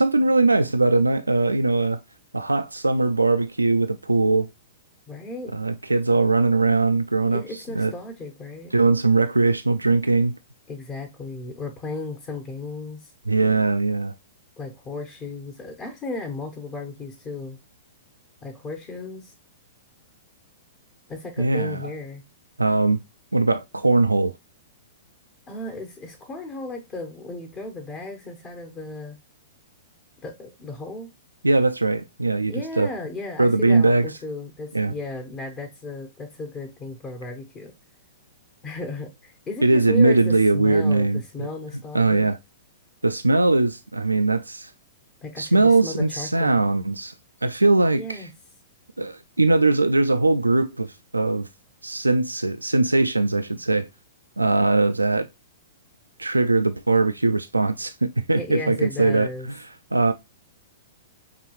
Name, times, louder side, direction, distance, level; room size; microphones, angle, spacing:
voice 1, 0.0-2.0 2.3-4.5 5.5-7.9 8.7-10.4 13.3-14.1 21.4-21.9 22.6-23.0 23.3-24.3 31.4-32.9 33.4-34.1 34.7-34.9 39.6-41.5 41.9-42.4 43.0-44.7 45.4-47.1 47.4-48.3 49.0-51.5 51.8-53.9 54.4-55.3 56.2-60.1, right 3 dB, 90° right, 0.3 m, -21 dB
voice 2, 5.1-5.6 7.2-8.7 10.7-13.1 14.6-17.6 18.4-19.3 21.1-22.2 25.5-29.2 30.2-31.1 32.5-37.7 38.6-42.3 45.2-46.6 47.9-48.3 58.3-59.5, left 3 dB, 25° left, 1.2 m, -35 dB
5.8 x 3.1 x 3.0 m
figure-of-eight pair, 110°, 0 cm